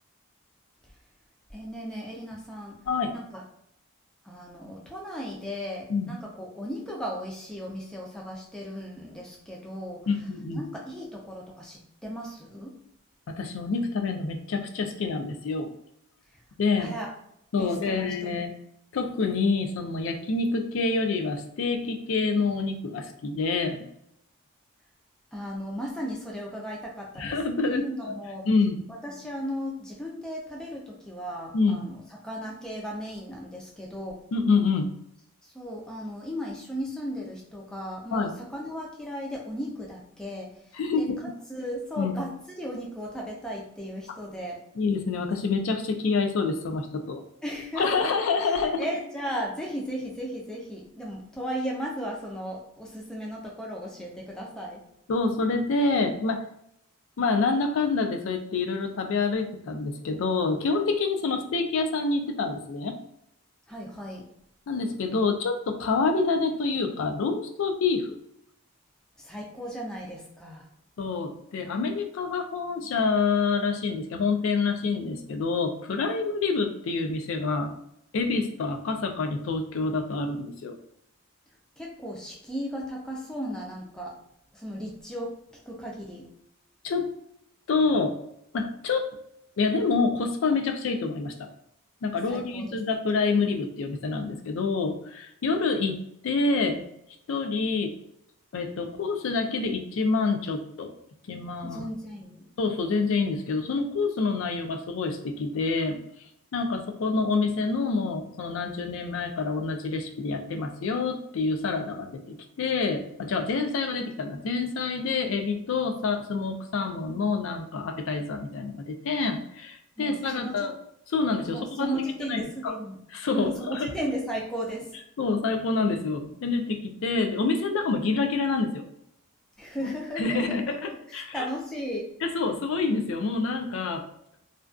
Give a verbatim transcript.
えーねえねえ、エリナさん、はい。なんか、あの、都内で、なうん。んかこう、お肉が美味しいお店を探してるんですけど、うんうんうん。なんかいいところとか知ってます？私、お肉食べるのめちゃくちゃ好きなんですよ。で、あら、ゲそうストの一人。で、特にその焼肉系よりはステーキ系のお肉が好きで、あの、まさにそれを伺いたかったです。っていうのも、うん、私、あの、自分で食べるときは、あうん、の、魚系がメインなんですけど、うんうんうん。そう、あの、今一緒に住んでる人が、もうは魚は嫌いでお肉だけ。で、かつ、い。そう、がっうん。つりお肉を食べたいっていう人で。いいですね。私めちゃくちゃ気合いそうです、その人と。え、じゃあ、ぜひぜひぜひぜひ。でも、とはいえ、まずはその、おすすめのところを教えてください。そう、それで、ま、まあ、なんだかんだでそうやっていろいろ食べ歩いてたんですけど、基本的にそのステーキ屋さんに行ってたんですね。はいはい。なんですけど、ちょっと変わり種というか、ローストビーフ。最高じゃないですか。そう。で、アメリカが本社らしいんですけど、本店らしいんですけど、プライムリブっていう店が、恵比寿と赤坂に東京だとあるんですよ。結構敷居が高そうな、なんか、その立地を聞く限り。ちょっと、まあ、ちょいや、でもコスパめちゃくちゃいいと思いました。なんか、ロー最リーズ・ザ・高ですか？プライムリブっていうお店なんですけど、夜行って、一人、えっと、コースだけでいちまんちょっと。いちまん全然いい。そうそう、全然いいんですけど、そのコースの内容がすごい素敵で、なんかそこのお店のもう、その何十年前から同じレシピでやってますよっていうサラダが出てきて、あ、じゃあ前菜が出てきたんだ。前菜でエビとさスモークサーモンのなんかアペタイザーみたいなのが出て、で、もうサラそのじ、ダ、そうなんですよ。もうそこが素敵じゃその時点でないですか。すでに、もうそのそう。時点で最高です。そう、最高なんですよ。で、出てきて、お店の中もギラギラなんですよ。楽しい。いや、そう、すごいんですよ。もうなんか、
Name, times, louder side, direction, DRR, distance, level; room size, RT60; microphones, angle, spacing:
voice 1, 1.5-2.8 3.1-3.4 4.2-10.1 10.5-12.8 16.8-17.1 17.6-18.4 25.3-27.4 27.6-28.5 29.0-32.0 32.2-34.2 35.4-41.1 41.5-44.6 47.4-48.1 48.6-54.8 63.7-64.3 69.2-70.7 81.8-84.2 84.5-86.3 92.3-92.8 101.6-102.5 120.0-120.7 121.5-123.0 123.3-125.0 129.6-131.0 131.3-132.1, equal, 5° left, -3 dB, 0.4 m, -36 dB
voice 2, 10.1-10.6 13.3-15.7 16.6-17.0 17.5-18.5 18.9-23.9 27.2-27.9 28.5-28.8 31.5-31.8 34.3-34.9 38.1-38.3 40.7-41.2 42.0-42.2 44.8-47.2 47.8-48.9 55.1-56.4 57.2-63.0 64.7-68.2 71.0-77.7 78.1-80.8 86.8-87.1 87.7-88.2 88.5-89.1 89.6-91.3 92.0-96.0 96.2-96.9 97.3-97.9 98.5-100.9 101.3-101.8 102.6-106.0 106.5-120.7 121.1-121.9 122.3-122.7 123.1-123.9 125.2-128.8 129.8-131.4 132.2-134.0, left 4 dB, 70° left, 5 dB, 0.4 m, -27 dB
2.4 x 2.2 x 2.3 m, 0.74 s
head